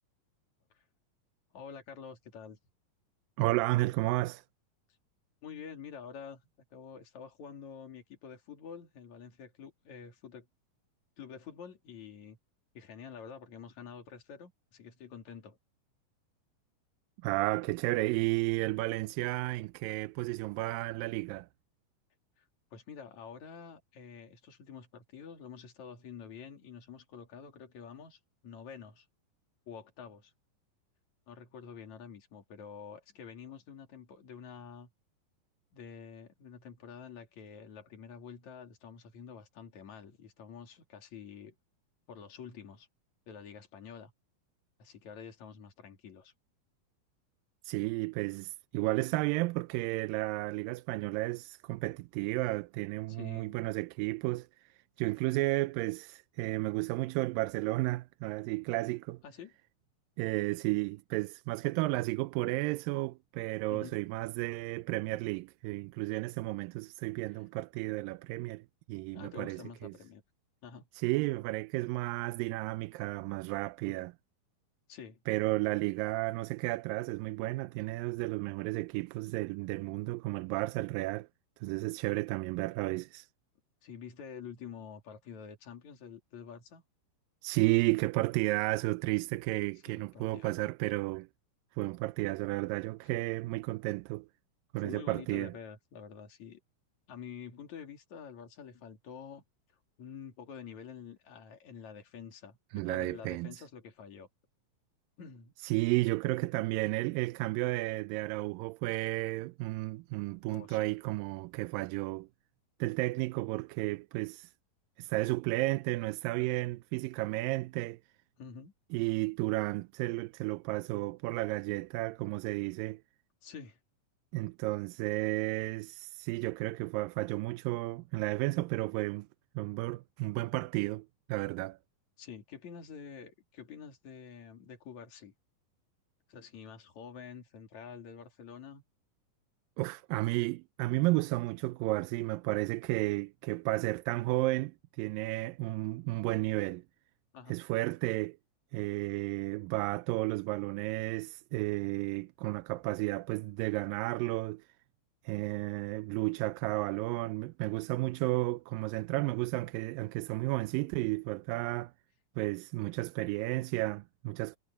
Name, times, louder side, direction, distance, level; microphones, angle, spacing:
voice 1, 1.5-2.6 5.4-6.4 6.7-10.5 11.2-12.4 12.7-15.6 22.4-22.5 22.7-29.1 29.7-30.3 31.3-34.9 35.7-41.6 42.1-42.9 43.3-44.1 44.8-46.3 53.1-53.5 59.2-59.5 63.7-64.0 67.3-67.4 69.1-70.2 70.6-70.9 73.9-74.0 74.9-75.2 83.8-86.8 89.9-90.5 93.1-93.2 94.8-96.6 97.1-99.4 100.0-104.3 105.2-105.5 110.5-110.9 118.4-118.7 123.4-123.8 132.2-135.3 136.3-138.8 147.3-147.6, left 7 dB, 55° left, 4.2 m, -48 dB
voice 2, 3.4-4.4 17.2-21.5 47.6-59.2 60.2-69.9 70.9-74.1 75.3-81.3 81.6-83.3 87.4-91.3 91.7-94.3 94.7-95.5 102.7-103.6 105.6-112.3 112.8-114.5 115.0-118.0 118.9-123.0 124.3-129.3 129.6-131.8 139.8-146.8 147.5-148.4 148.7-154.7 155.2-161.9 162.4-164.6, right 21 dB, 85° right, 2.3 m, -32 dB
omnidirectional pair, 4.1 m